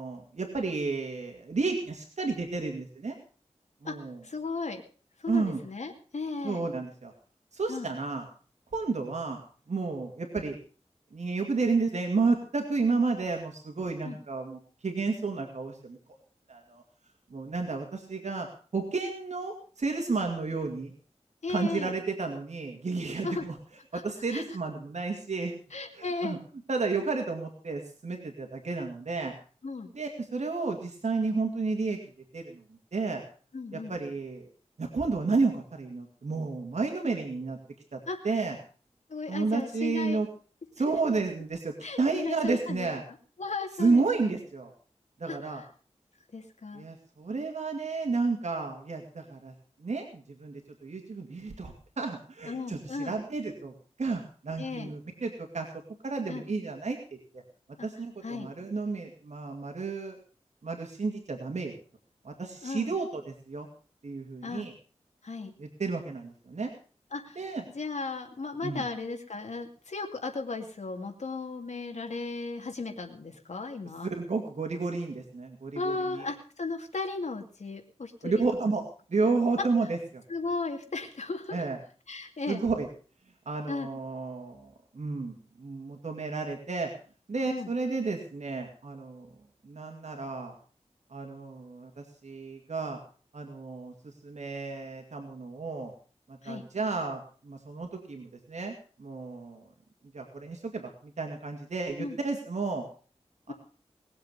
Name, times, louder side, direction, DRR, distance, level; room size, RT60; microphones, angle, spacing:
voice 1, 0.0-3.2 3.8-4.2 5.3-5.6 6.4-7.1 7.5-8.3 8.7-9.4 9.7-10.6 11.1-16.0 16.5-16.8 17.3-18.5 18.7-20.9 21.5-23.6 23.9-25.5 25.9-26.4 26.7-29.3 29.9-32.0 32.3-32.6 32.9-33.2 33.7-34.5 34.8-37.6 37.9-38.0 38.2-38.6 39.3-40.3 40.8-43.0 43.8-44.7 45.2-45.6 46.7-49.5 49.8-53.7 54.0-55.7 56.0-57.0 57.3-57.4 57.8-60.2 60.6-61.8 62.2-63.7 64.0-64.7 65.6-66.7 67.4-67.6 68.6-68.8 74.2-76.2 78.2-78.8 79.1-80.2 81.5-81.8 82.5-82.9 83.5-86.9 87.3-89.3 89.6-90.6 91.1-93.0 93.3-95.9 96.3-99.6 100.1-102.9 103.5-103.6, right 4 dB, 80° right, 3 dB, 2.2 m, -31 dB
voice 2, 3.8-4.8 5.2-6.6 7.7-7.9 14.0-14.2 21.4-21.9 23.2-23.5 23.9-24.0 24.3-24.4 25.7-26.4 29.6-29.9 33.5-33.9 38.1-38.3 39.1-40.2 41.8-42.9 43.4-44.3 45.3-45.7 46.3-46.9 52.4-53.2 54.6-54.9 56.3-56.4 57.8-57.9 58.2-58.5 62.6-63.0 64.4-64.7 65.2-65.5 67.1-74.1 75.8-78.4 79.6-79.7 80.3-81.6 82.1-82.6 83.7-83.9 87.4-87.7 96.4-96.6 102.0-102.2 103.5-103.6, left 3 dB, 80° left, 3 dB, 2.4 m, -36 dB
20.0 x 7.7 x 6.7 m, 0.40 s
wide cardioid pair, 80°, 12 cm